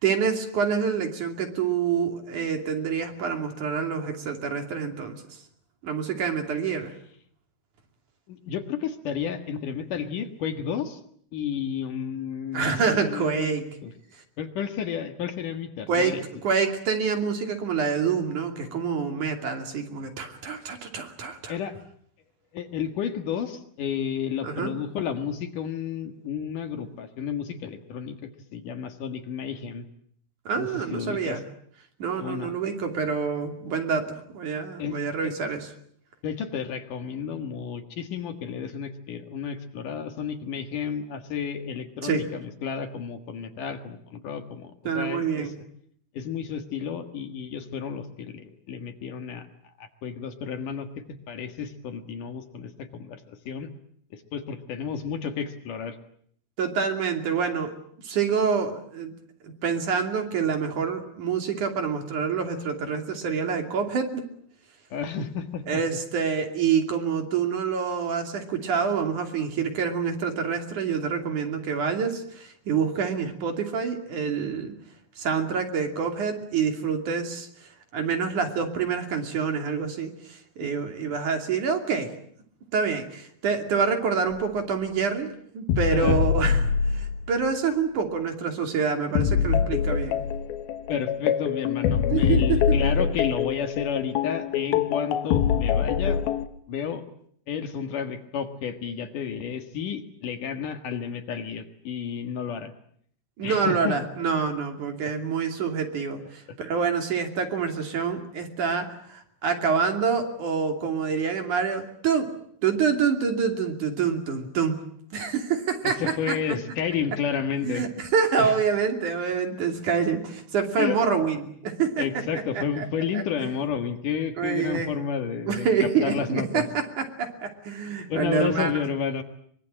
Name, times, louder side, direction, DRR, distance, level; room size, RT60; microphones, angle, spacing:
voice 1, 0.0-5.2 5.8-6.9 12.5-13.6 15.9-16.2 16.4-21.5 24.4-24.7 30.5-31.4 32.0-35.7 42.0-42.2 44.9-45.5 56.6-57.7 58.0-59.1 59.4-64.2 65.7-74.7 75.2-77.5 77.9-82.1 82.7-85.3 85.5-90.2 92.1-92.8 103.4-112.3 112.6-114.8 115.1-116.0 116.3-116.4 117.6-122.2 122.5-122.9 123.4-123.5 124.4-124.9 125.5-128.7, right 6 dB, 55° right, 5 dB, 4.0 m, -27 dB
voice 2, 8.3-11.0 11.3-13.9 14.4-16.2 21.5-21.7 22.5-29.9 30.6-31.4 32.1-32.5 34.8-35.3 36.2-45.5 46.1-49.5 49.8-53.7 54.1-56.0 64.9-65.8 80.6-80.7 85.9-86.2 90.9-96.2 96.7-97.0 97.5-102.7 103.4-104.0 115.8-117.9 118.4-118.5 120.8-121.0 122.0-126.7 127.9-129.2, left 7 dB, 60° left, 7 dB, 3.0 m, -31 dB
sound 1, 84.3-84.4 85.7-87.5 89.2-96.5, left 7 dB, 75° left, 3.1 m, -24 dB
24.0 x 23.0 x 8.9 m, 0.65 s
omnidirectional pair, 4.4 m